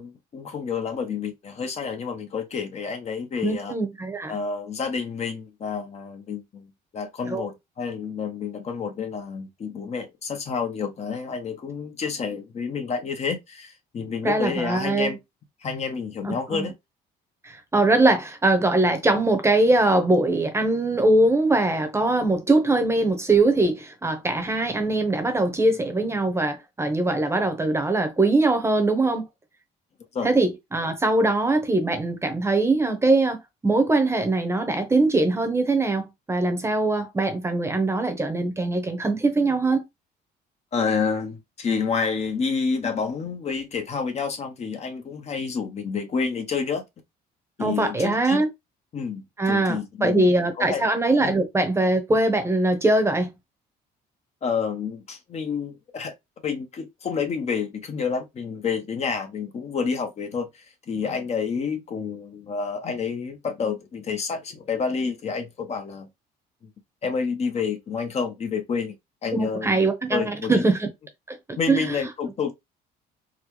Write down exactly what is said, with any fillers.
Cũng không nhớ lắm bởi vì mình, à, hơi say rồi, nhưng mà mình có kể với anh đấy về, Ừm, ờ, ừm, thế à? ờ, gia đình mình và mình là con Hiểu. một, hay là mình là con một nên là vì bố mẹ sát sao nhiều cái anh ấy cũng chia sẻ với mình lại như thế. Thì mình lúc Ra đấy là thì, à, hai anh em vậy. hai anh em mình hiểu Ờ, nhau ờ. hơn ấy. Ờ, rất là, ờ, gọi là, trong một cái, ờ, buổi ăn uống và có một chút hơi men một xíu thì, ờ, cả hai anh em đã bắt đầu chia sẻ với nhau và, ờ, như vậy là bắt đầu từ đó là quý nhau hơn, đúng hông? Đúng rồi. Thế thì, ờ, sau đó thì bạn cảm thấy, ơ, cái, ơ, mối quan hệ này nó đã tiến triển hơn như thế nào? Và làm sao, ơ, bạn và người anh đó lại trở nên càng ngày càng thân thiết với nhau hơn? Ờ, thì ngoài đi đá bóng với thể thao với nhau xong thì anh cũng hay rủ mình về quê anh ấy chơi nữa. Ồ, Thì vậy trước á? trước ừm, thường À, thì vậy mình thì, ờ, có tại sao hay anh ấy lại rủ bạn về quê bạn, ờ, chơi vậy? Ờ, mình mình cứ hôm đấy mình về mình không nhớ lắm, mình về đến nhà mình cũng vừa đi học về thôi, thì anh ấy cùng ờ, anh ấy bắt đầu mình thấy xách một cái vali thì anh có bảo là "Ừm, em ơi đi về cùng anh không? Đi về quê anh, Ồ, ờ, hay quá chơi ha! một mình mình lại thuộc thuộc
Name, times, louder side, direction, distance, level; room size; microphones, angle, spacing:
voice 1, 0.0-3.7 4.3-6.7 6.9-15.2 15.6-16.7 30.1-30.3 40.7-46.8 47.6-48.4 48.9-50.3 50.6-50.8 51.2-51.4 54.4-56.1 56.4-66.1 67.0-68.9 69.2-69.8 70.1-70.7 71.6-72.5, left 5 dB, 40° left, 0.7 m, -29 dB
voice 2, 3.4-4.3 7.2-7.4 14.2-15.2 16.2-16.7 17.4-29.2 30.2-39.8 47.6-48.5 49.4-53.3 69.3-70.9 71.3-71.4 71.7-72.0, right 2 dB, 15° right, 0.8 m, -22 dB
3.9 x 2.1 x 3.1 m
cardioid pair, 110°, 17 cm